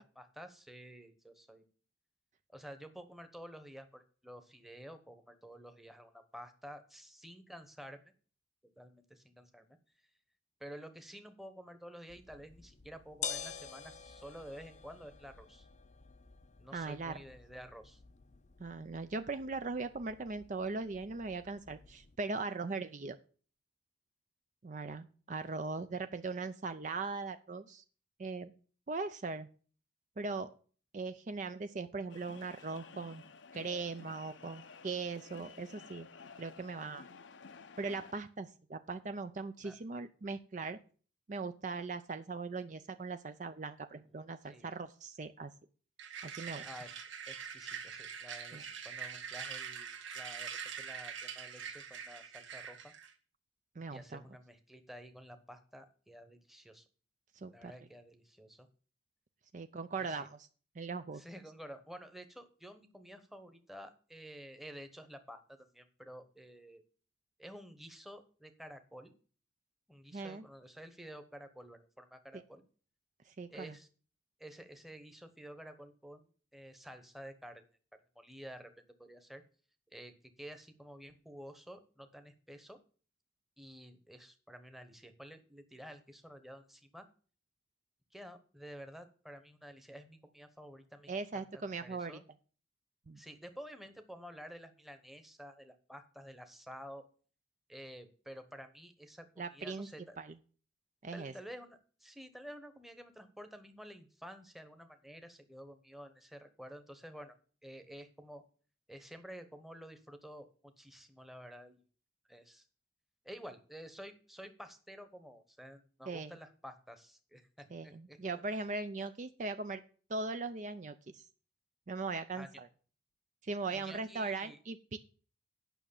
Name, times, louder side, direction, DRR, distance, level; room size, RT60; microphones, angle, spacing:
voice 1, 0.0-1.6 2.5-8.1 8.8-9.8 10.6-15.7 16.6-18.0 39.6-39.7 43.9-44.0 44.4-44.7 46.6-46.9 47.3-52.9 53.9-56.9 57.5-58.7 60.0-60.3 61.1-66.8 67.4-69.1 69.9-72.6 73.5-73.9 74.4-76.3 76.5-77.6 78.1-79.4 79.9-82.8 83.6-87.1 88.1-91.1 91.8-92.2 93.2-97.0 97.7-100.2 101.1-107.3 107.6-108.4 108.9-111.8 112.3-112.7 113.2-118.2 122.3-122.5 123.7-124.6, equal, ahead, 8 dB, 1.0 m, -51 dB
sound 1, 12.1-22.1, left 7 dB, 40° left, 0.5 m, -48 dB
voice 2, 16.7-17.1 18.6-23.2 24.6-27.8 28.2-28.5 28.9-29.5 30.2-30.5 30.9-33.2 33.5-36.1 36.4-37.0 37.8-40.8 41.3-45.5 46.2-46.6 48.5-48.6 53.8-54.2 57.3-57.7 59.5-60.5 60.8-61.2 70.1-70.4 73.3-73.7 91.1-92.2 93.1-93.2 99.4-99.9 100.2-100.3 101.0-101.3 116.1-116.3 117.7-119.8 120.1-121.3 121.9-122.7 123.4-125.0, right 3 dB, 40° right, 9 dB, 0.4 m, -39 dB
sound 2, 32.1-38.1, left 5 dB, 75° left, 0.7 m, -53 dB
sound 3, 46.0-53.1, right 7 dB, 90° right, 1.7 m, -44 dB
9.1 x 6.0 x 7.1 m, 0.41 s
head